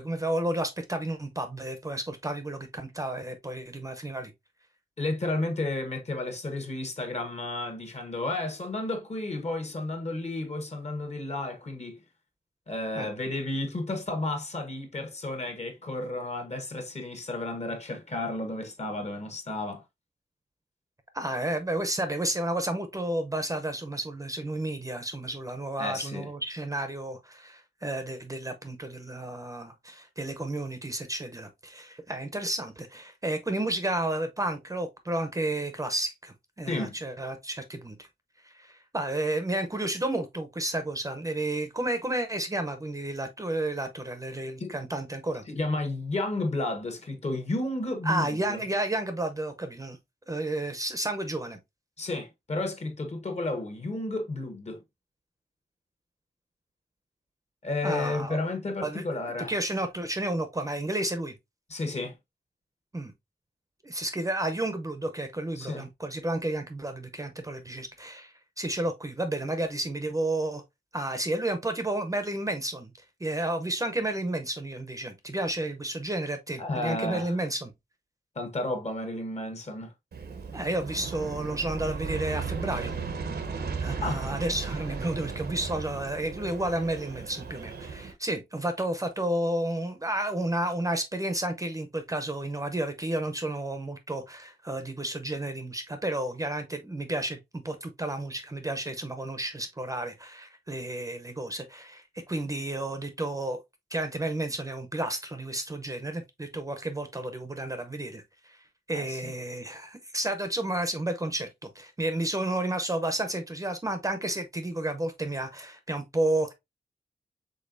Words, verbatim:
Come fa o lo aspettavi in un pub e poi ascoltavi quello che cantava e poi rima finiva lì? Letteralmente metteva le storie su Instagram dicendo eh, sto andando qui, poi sto andando lì, poi sto andando di là e quindi eh, Eh. vedevi tutta sta massa di persone che corrono a destra e a sinistra per andare a cercarlo dove stava, dove non stava. Ah, eh, beh, questa, vabbè, questa è una cosa molto basata insomma, sul- sui nuovi media, insomma, sulla Eh nuova, sul nuovo sì. scenario eh, de- del- appunto, della- delle communities, eccetera. È interessante. Eh, quindi musica eh, punk, rock, però anche classic, eh, a, Sì. cer- a certi punti. Ma, eh, mi ha incuriosito molto questa cosa. Eh, come, come si chiama quindi l'attore, l'attore, il il Si, cantante ancora? si chiama Youngblood, scritto Ah, Young, Youngblood. Youngblood, ho capito. Eh, s- sangue giovane. Sì, però è scritto tutto con la U, Youngblood. È Ah, veramente perché io particolare. ce n'ho ce n'è uno qua, ma è inglese lui. Sì, sì, Mm. Si scrive ah, Youngblood, ok, ecco lui sì. proprio. Ancora, si parla anche Youngblood perché anche poi le ricerche. Sì, ce l'ho qui, va bene, magari sì, mi devo. Ah, sì, e lui è un po' tipo Marilyn Manson. Eh, ho visto anche Marilyn Manson io invece. Ti piace questo genere a te? Vedi anche Eh, Marilyn Manson? tanta roba Marilyn Manson. Eh, io ho visto, lo sono andato a vedere a febbraio. Ah, Ah, adesso non mi è venuto perché ho visto, eh, lui è uguale a Marilyn Manson più o meno. Sì, ho fatto, ho fatto un- ah, una, una esperienza anche lì in quel caso innovativa perché io non sono molto eh, di questo genere di musica, però chiaramente mi piace un po' tutta la musica, mi piace insomma conoscere, esplorare le, le cose. E quindi ho detto, chiaramente Marilyn Manson è un pilastro di questo genere, ho detto qualche volta lo devo pure andare a vedere. eh sì. E è stato insomma sì, un bel concerto. Mi, mi sono rimasto abbastanza entusiasmante, anche se ti dico che a volte mi ha, mi ha un po'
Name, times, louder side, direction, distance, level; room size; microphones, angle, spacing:
voice 1, 0.0-4.3 12.9-13.1 21.1-38.1 38.4-45.4 48.0-50.0 50.3-51.6 57.8-58.4 58.8-59.0 59.5-61.3 62.9-63.1 63.8-70.6 70.9-72.9 73.2-77.7 80.5-82.9 83.8-103.6 103.9-116.5, right 1 dB, 20° right, 0.6 m, -31 dB
voice 2, 5.0-12.0 12.7-19.8 25.8-26.3 36.7-36.9 44.6-44.7 45.5-48.6 52.0-54.8 57.6-59.5 61.7-62.2 65.6-65.8 76.6-77.4 78.3-79.9 84.0-84.2 108.9-109.3, left 2 dB, 40° left, 1.2 m, -32 dB
Aircraft, 80.1-88.1, right 5 dB, 75° right, 0.9 m, -36 dB
5.3 x 3.8 x 2.5 m
wide cardioid pair, 130°, 17 cm